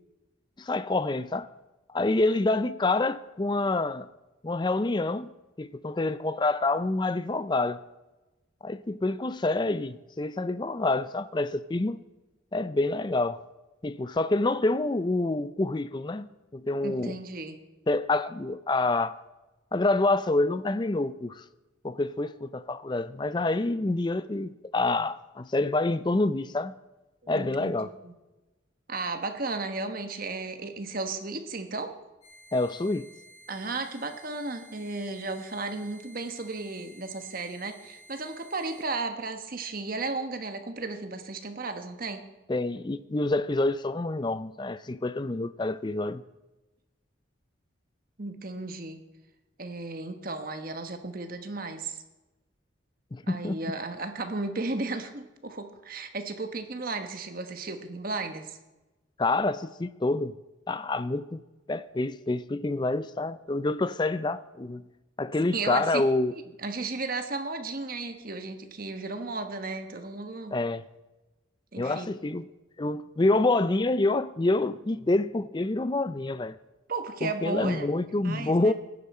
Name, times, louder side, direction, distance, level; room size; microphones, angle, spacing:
voice 1, 0.6-1.5 1.9-4.1 4.4-5.3 5.6-7.8 8.6-12.0 12.5-13.4 13.8-17.2 17.9-19.1 19.7-21.4 21.8-26.7 27.3-27.9 32.5-33.1 42.5-46.2 53.1-53.6 59.2-60.3 60.7-61.4 61.7-64.8 65.2-66.3 70.5-70.8 71.8-72.4 72.8-76.5 77.2-78.7, left 2 dB, 20° left, 0.4 m, -27 dB
voice 2, 16.8-17.6 27.2-28.1 28.9-31.9 33.5-42.3 48.2-49.0 49.6-52.0 53.3-58.6 65.5-66.0 66.3-70.6 71.7-72.1 76.9-77.9 78.1-78.7, right 3 dB, 45° right, 1.2 m, -34 dB
sound 1, 32.2-38.8, right 2 dB, 90° left, 4.4 m, -53 dB
16.0 x 10.5 x 4.3 m
head